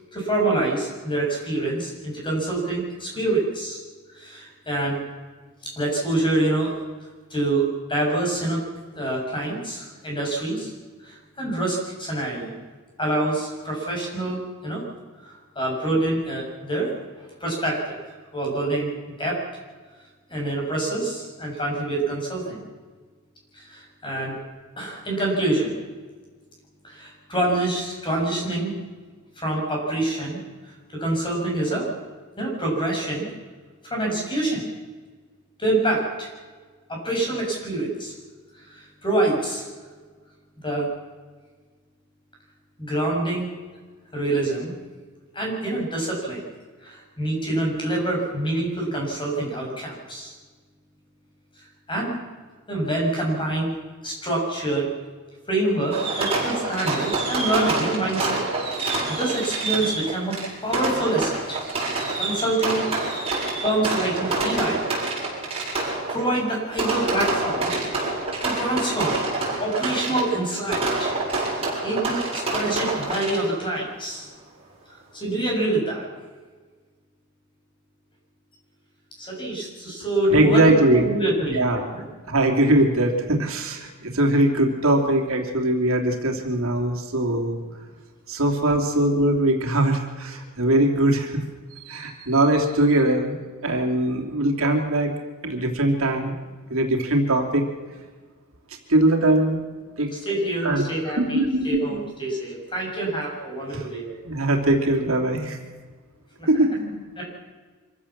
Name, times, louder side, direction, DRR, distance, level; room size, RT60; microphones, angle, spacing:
voice 1, 0.1-3.8 4.1-5.0 5.8-6.8 7.3-8.6 8.9-10.7 11.0-12.6 13.0-14.8 15.2-17.9 18.3-19.4 20.3-22.6 23.5-24.3 24.8-25.8 26.8-28.7 29.4-30.4 30.9-31.9 32.4-33.3 33.9-34.6 35.6-36.3 36.9-38.1 38.5-39.7 40.6-40.9 42.8-43.5 44.1-44.7 45.3-46.4 46.8-50.3 51.9-52.2 52.7-53.7 54.0-54.9 55.5-58.4 58.7-60.4 60.6-61.6 62.2-62.8 63.6-64.8 65.6-67.7 68.4-69.2 69.6-71.2 71.5-74.3 74.9-76.0 79.2-80.6 80.9-81.6 81.9-82.0 100.3-104.2 106.4-106.5 107.2-107.3, right 2 dB, 25° left, -1 dB, 7.4 m, -26 dB
Fireworks, 55.9-73.7, right 2 dB, 30° right, 7.4 m, -27 dB
voice 2, 80.3-81.2 81.5-81.8 82.3-87.6 88.3-91.4 91.7-95.1 95.4-96.4 96.7-97.6 98.9-99.6 100.0-100.1 100.6-102.0 103.7-103.8 104.2-105.6 106.5-107.0, right 1 dB, 70° right, 2 dB, 3.1 m, -21 dB
25.0 x 15.5 x 7.4 m, 1.4 s
head